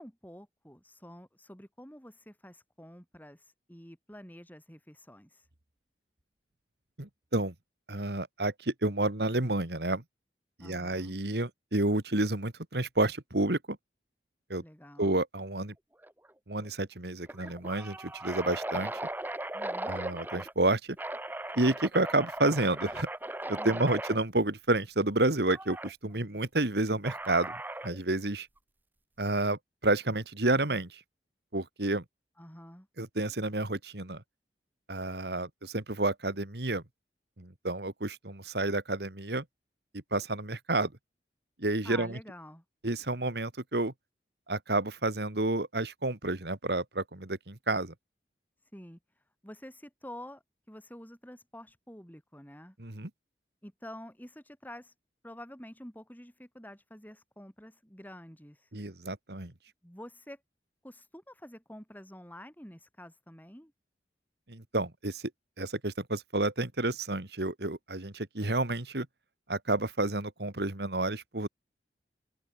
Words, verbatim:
conta um pouco so sobre como você faz compras e planeja as refeições. Então, hã, aqui eu moro na Alemanha, né, e Aham, aí eu utilizo muito o transporte público. Eu legal. tô há um ano e um ano e sete meses aqui na Alemanha, a gente utiliza bastante, Uhum, hã, o transporte. E aí o que que eu acabo fazendo? Eu tenho uma hum. rotina um pouco diferente da do Brasil, aqui eu costumo ir muitas vezes ao mercado, às vezes, hã, praticamente diariamente, porque Aham, eu tenho, assim, na minha rotina, ah, eu sempre vou à academia, então eu costumo sair da academia e passar no mercado. E aí, ah, geralmente, legal. esse é o momento que eu acabo fazendo as compras, né, para pra comida aqui em casa. Sim. Você citou que você usa o transporte público, né. Uhum. Então isso te traz provavelmente um pouco de dificuldade de fazer as compras grandes. Exatamente. Você costuma fazer compras online nesse caso também? Então, esse essa questão que você falou é até interessante. Eu eu a gente aqui realmente acaba fazendo compras menores por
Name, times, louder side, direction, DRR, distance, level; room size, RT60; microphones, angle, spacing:
voice 1, 0.0-5.5 10.6-11.1 14.6-15.2 19.5-19.9 23.5-24.0 32.4-32.9 41.8-42.6 48.7-52.8 53.6-54.9 55.2-58.7 59.8-60.4 60.8-63.7, left 1 dB, 10° left, 6.9 m, -48 dB
voice 2, 7.0-7.5 7.9-10.0 10.6-13.8 14.5-14.6 15.0-15.7 16.5-18.9 19.9-21.0 21.6-23.1 23.5-27.6 27.8-28.5 29.2-31.0 31.5-32.0 33.0-34.2 34.9-36.8 37.4-39.4 39.9-40.9 41.6-42.2 42.8-43.9 44.5-47.9 52.8-53.1 58.7-59.5 64.5-65.2 65.6-69.1 69.5-71.5, right 2 dB, 65° right, 2.1 m, -30 dB
sound 1, 16.0-16.3 16.6-16.7 17.3-20.5 21.0-24.2 25.5-25.9 27.0-28.0, right 1 dB, 10° right, 1.0 m, -38 dB
open air
head